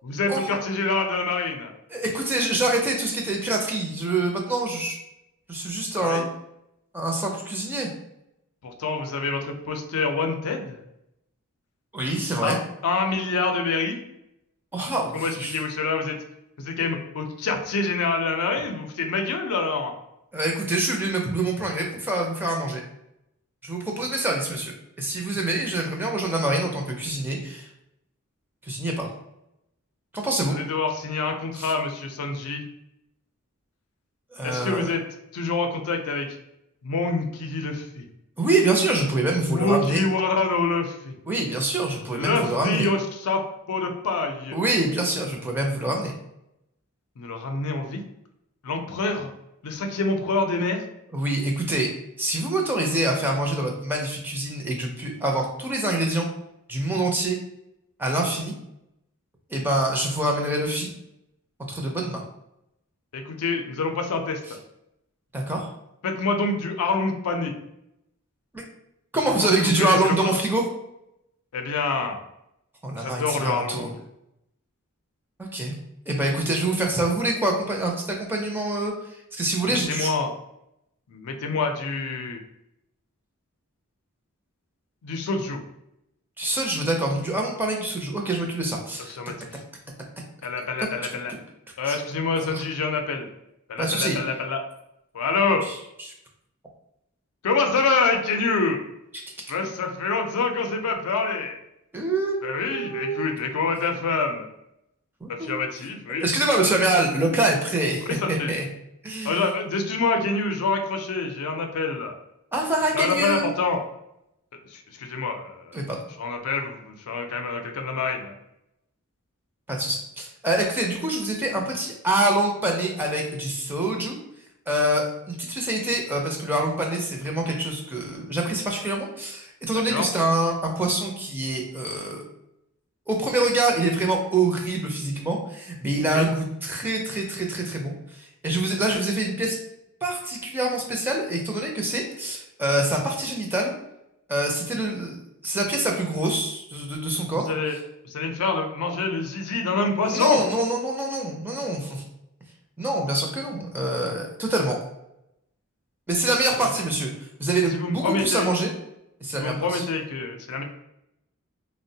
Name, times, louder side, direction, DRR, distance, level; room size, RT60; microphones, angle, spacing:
voice 1, 0.0-1.7 5.9-6.3 8.6-10.8 12.4-12.6 12.8-14.1 15.1-16.2 16.6-19.9 30.5-32.7 34.4-35.0 35.3-36.3 36.8-38.0 39.4-41.1 42.1-44.6 47.2-48.0 48.6-49.3 49.6-50.8 63.1-64.4 66.0-67.5 69.4-70.3 71.5-72.2 73.0-73.9 79.7-80.3 81.1-82.4 85.0-85.6 89.1-89.6 90.4-91.3 91.8-93.3 93.7-94.6 95.1-95.7 97.4-98.9 99.5-101.6 102.4-104.5 105.3-106.3 108.1-108.6 109.2-112.1 112.9-113.8 114.7-115.8 116.2-118.3 129.7-130.2 136.1-136.3 138.9-139.0 147.3-147.8 148.0-150.4 156.8-156.9 157.7-158.5 159.4-160.6, left 4 dB, 85° left, 4 dB, 0.4 m, -26 dB
voice 2, 1.9-5.0 5.5-6.2 6.9-7.9 11.9-12.6 14.7-15.6 20.3-22.8 23.6-24.7 25.0-27.7 28.6-29.1 30.1-30.6 31.6-31.7 34.3-34.9 38.4-40.0 41.3-42.9 44.5-46.1 51.1-51.9 52.2-56.3 56.7-57.4 58.0-58.5 59.5-60.9 61.7-62.2 65.3-65.7 68.5-68.6 69.1-70.6 72.8-73.9 75.4-75.7 76.1-78.9 79.3-80.1 86.4-89.2 90.8-90.9 91.9-92.0 92.5-92.6 93.8-94.2 95.7-96.1 99.1-99.2 101.9-102.3 102.7-103.2 105.2-105.5 106.2-108.7 109.0-109.5 109.8-109.9 112.5-113.5 115.7-116.0 119.7-124.2 124.7-132.2 133.1-139.6 140.0-143.7 144.3-147.5 150.0-152.0 152.8-154.8 156.1-157.1 157.4-158.7 159.2-159.8, right 2 dB, 10° right, 0 dB, 0.4 m, -25 dB
3.5 x 2.0 x 2.7 m, 0.82 s
head